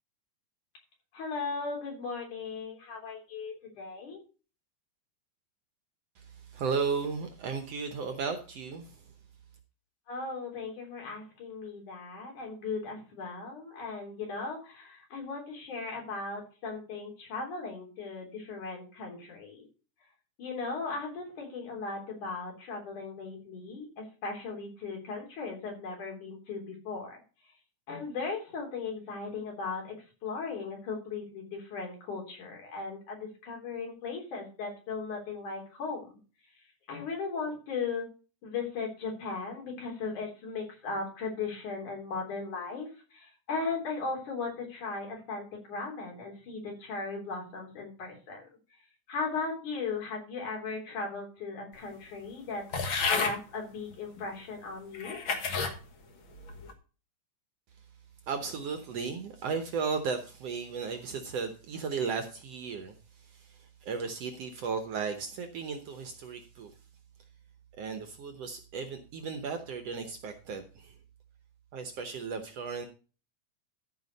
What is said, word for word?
Hello, good morning. How are you today? Hello, I'm good. How about you? Oh, thank you for asking me that. I'm good as well. And you know, I want to share about something traveling to different countries. You know, I have been thinking a lot about traveling lately, especially to countries I've never been to before. And there's something exciting about exploring a completely different culture and uh, discovering places that feel nothing like home. I really want to visit Japan because of its mix of tradition and modern life. And I also want to try authentic ramen and see the cherry blossoms in person. How about you? Have you ever traveled to a country that left a big impression on you? Absolutely. I felt that way when I visited Italy last year. Every city felt like stepping into a historic book, and the food was even even better than expected. I especially love Florence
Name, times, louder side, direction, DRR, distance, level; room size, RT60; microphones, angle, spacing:
voice 1, 1.1-4.2 10.1-19.6 20.4-27.2 27.9-30.0 30.2-36.1 36.9-38.1 38.4-48.5 49.1-55.2, left 4 dB, 70° left, 0 dB, 4.9 m, -37 dB
voice 2, 6.2-9.1 58.3-66.7 67.8-70.9 71.7-72.9, right 5 dB, 65° right, 7 dB, 1.7 m, -35 dB
sound 1, 52.7-53.4 54.2-54.3 54.9-55.8 56.3-56.7, left 4 dB, 50° left, 1.8 m, -31 dB
13.5 x 5.1 x 5.3 m, 0.35 s
omnidirectional pair, 3.6 m